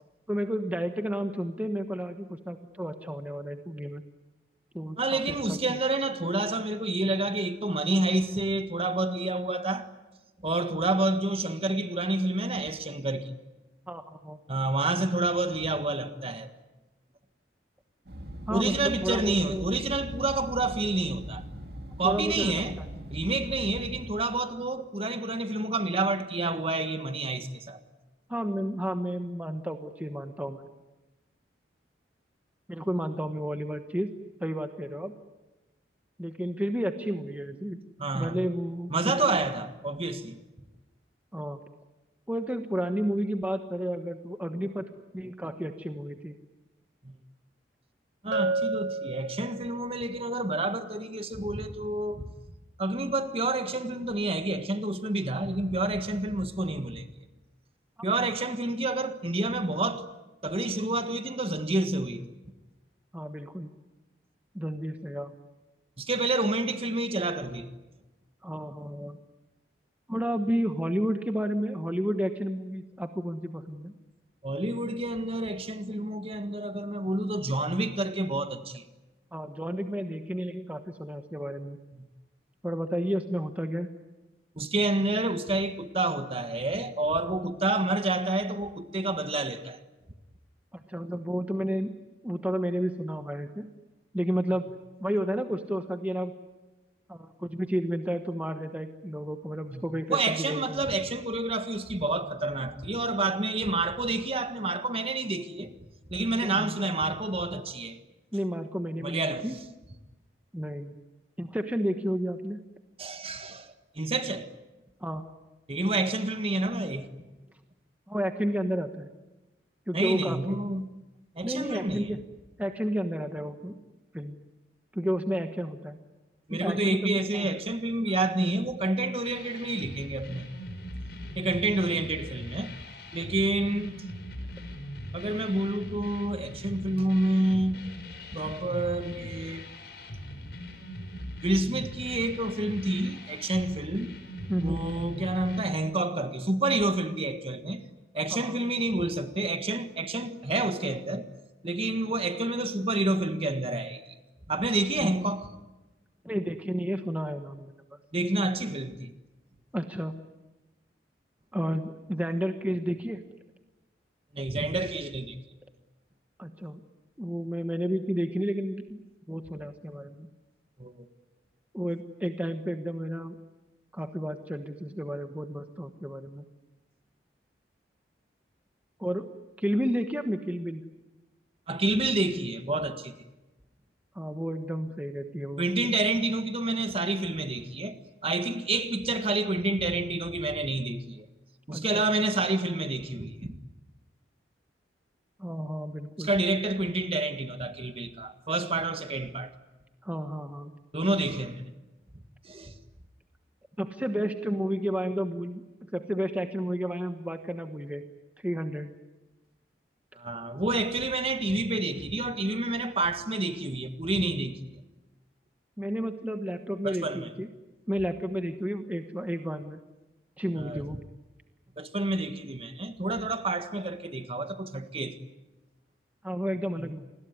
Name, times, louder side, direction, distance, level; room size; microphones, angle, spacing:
voice 1, 0.3-4.0 4.7-5.6 13.9-14.4 18.5-19.6 22.0-22.8 28.3-30.7 32.7-34.1 34.4-35.1 36.2-37.8 38.1-39.5 41.3-41.6 42.3-46.4 58.0-58.1 63.1-63.7 64.5-65.3 68.4-69.2 70.1-73.9 79.3-81.8 82.6-83.9 87.2-87.3 90.7-91.9 92.2-93.7 94.1-94.7 95.0-96.3 97.1-101.0 106.4-106.8 108.3-109.6 110.5-111.0 111.4-112.6 115.0-115.3 118.1-119.1 119.9-120.6 121.4-122.2 122.6-123.7 124.1-124.4 124.9-126.0 126.5-127.0 127.3-127.5 144.5-144.9 148.3-148.6 155.0-155.1 156.2-157.7 159.7-160.2 161.5-163.2 166.4-166.8 167.2-169.0 169.3-170.3 171.7-173.4 173.9-176.4 179.0-179.3 179.6-180.8 184.1-185.9 191.7-192.0 195.4-196.3 200.0-200.7 203.8-208.0 208.4-208.9 215.8-217.5 217.9-219.8 220.4-221.0 226.2-227.0, equal, 10° right, 1.3 m, -31 dB
voice 2, 5.0-9.9 10.4-13.3 14.5-16.5 18.5-21.4 22.0-22.8 23.1-27.8 38.0-38.4 38.9-40.4 47.0-47.2 48.2-52.3 52.8-57.1 58.0-60.1 60.4-62.2 66.0-67.7 74.4-78.8 82.0-82.1 84.6-89.8 99.7-99.8 100.1-105.7 106.1-108.0 109.0-109.4 113.0-114.5 115.7-117.1 119.9-120.9 121.3-122.1 126.5-130.5 131.3-132.7 133.1-134.0 135.1-137.9 138.3-139.7 141.4-144.1 144.6-147.8 148.1-151.3 151.6-154.0 154.5-155.5 158.1-159.1 164.3-165.4 170.8-171.1 181.7-183.1 185.6-191.2 191.7-193.6 196.2-199.5 200.9-201.6 202.4-202.7 210.2-214.6 216.8-217.3 220.6-220.8 221.8-225.2 226.8-226.9, right 2 dB, 30° right, 1.6 m, -29 dB
sound 1, 18.1-24.1, equal, 60° right, 2.4 m, -40 dB
Bell, 48.3-49.9, right 3 dB, 90° right, 2.4 m, -30 dB
sound 2, 129.2-145.6, equal, 65° left, 5.1 m, -41 dB
28.0 x 21.0 x 9.6 m
head